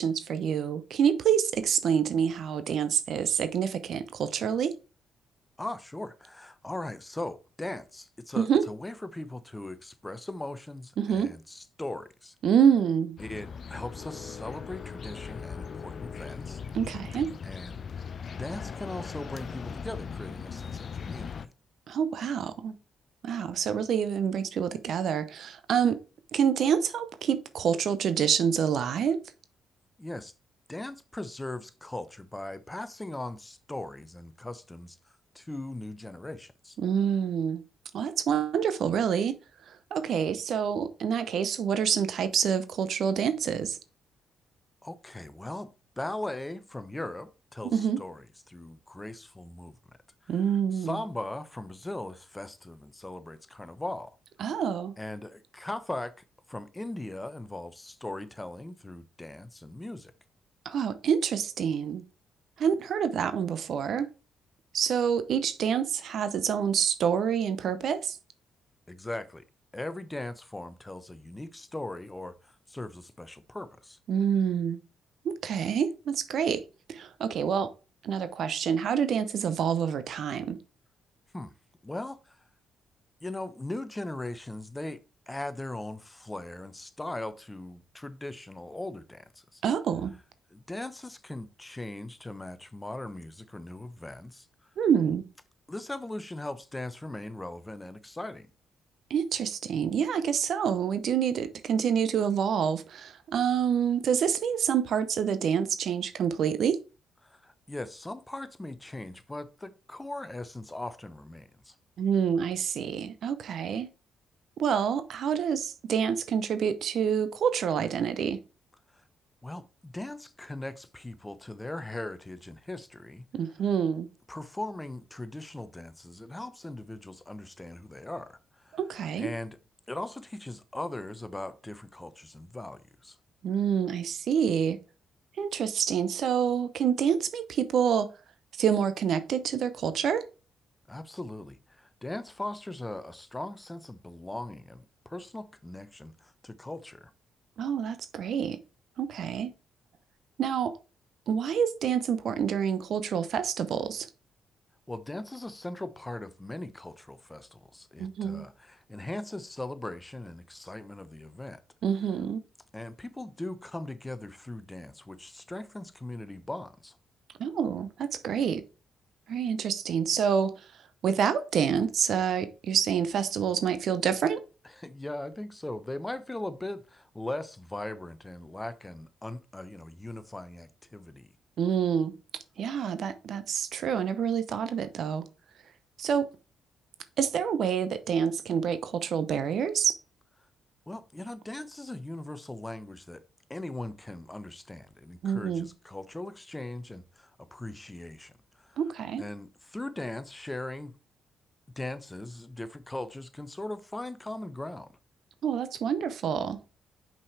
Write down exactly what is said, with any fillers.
questions for you. Can you please explain to me how dance is significant culturally? Ah, sure. All right. So dance, it's a it's a Mm-hmm. way for people to express emotions Mm-hmm. and stories. Mm. It helps us celebrate tradition and important events, Okay. and dance can also bring people together, creating a sense of community. Oh, wow. Wow. So it really even brings people together. Um, can dance help keep cultural traditions alive? Yes, dance preserves culture by passing on stories and customs to new generations. Mm. Well, that's wonderful, really. Okay, so in that case, what are some types of cultural dances? Okay, well, ballet from Europe tells Mm-hmm. stories through graceful movement. Mm. Samba from Brazil is festive and celebrates Carnival. Oh, And Kathak from India involves storytelling through dance and music. oh, interesting. Hadn't heard of that one before. So each dance has its own story and purpose? Exactly. Every dance form tells a unique story or serves a special purpose. Mm. Okay, that's great. Okay, well, another question. How do dances evolve over time? Hmm. Well, you know, new generations, they add their own flair and style to traditional older dances. Oh, Dances can change to match modern music or new events. hmm, This evolution helps dance remain relevant and exciting. interesting. Yeah, I guess so. We do need it to continue to evolve. Um, does this mean some parts of the dance change completely? Yes, some parts may change, but the core essence often remains. Hmm, I see. Okay. Well, how does dance contribute to cultural identity? Well, dance connects people to their heritage and history. Hmm. Performing traditional dances, it helps individuals understand who they are. Okay. And it also teaches others about different cultures and values. Hmm, I see. Interesting. So, can dance make people feel more connected to their culture? Absolutely. Dance fosters a, a strong sense of belonging and personal connection to culture. Oh, that's great. Okay. Now, why is dance important during cultural festivals? Well, dance is a central part of many cultural festivals. It Hmm. uh, enhances celebration and excitement of the event. Hmm. And people do come together through dance, which strengthens community bonds. Oh, that's great. Very interesting. So, without dance, uh, you're saying festivals might feel different? Yeah, I think so. They might feel a bit less vibrant and lack an un, uh, you know unifying activity. Mm, yeah, that that's true. I never really thought of it though. So, is there a way that dance can break cultural barriers? Well, you know, dance is a universal language that anyone can understand. It encourages Hmm. cultural exchange and appreciation. Okay. And through dance, sharing dances, different cultures can sort of find common ground. Oh, that's wonderful.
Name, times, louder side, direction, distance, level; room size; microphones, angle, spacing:
voice 1, 0.0-4.7 8.3-8.6 11.0-11.3 12.4-13.2 16.7-17.3 21.9-22.7 23.2-26.0 26.3-29.2 36.8-37.6 37.9-39.4 39.7-43.8 47.6-48.0 50.3-51.0 54.4-55.0 60.6-62.0 62.6-64.1 64.7-68.2 74.1-74.8 75.2-76.6 76.9-77.7 78.0-80.6 89.6-90.1 94.8-95.2 99.1-106.8 112.0-113.9 114.6-118.4 123.3-124.1 128.7-129.3 133.4-134.8 135.4-138.1 138.6-140.3 147.6-148.6 149.0-149.5 150.4-150.7 151.3-154.1 158.0-158.5 161.8-162.4 167.4-168.6 169.3-170.5 171.0-174.4 181.6-182.1 182.6-185.3 186.0-186.3 187.2-189.9 195.2-195.7 198.8-199.2 205.4-206.6, right 8 dB, 65° right, 0.7 m, -27 dB
voice 2, 5.6-12.3 13.2-16.6 17.4-17.8 18.3-21.4 30.0-30.3 30.7-35.0 35.3-36.8 44.8-49.8 50.2-54.2 55.0-56.1 56.5-60.1 68.9-69.4 69.7-74.0 81.3-81.5 81.8-82.4 83.2-85.0 85.3-89.6 90.5-94.5 95.7-98.5 107.2-111.7 118.9-119.0 119.4-123.2 124.3-128.8 129.2-129.6 129.9-133.2 140.9-147.1 154.9-161.6 162.7-167.0 174.8-181.3 190.9-193.2 193.5-198.8 199.2-201.0 201.8-204.9, left 2 dB, 15° left, 0.9 m, -39 dB
sound 1, 13.2-21.4, left 6 dB, 55° left, 0.6 m, -39 dB
5.6 x 5.2 x 4.6 m
supercardioid pair, 55°, 0 cm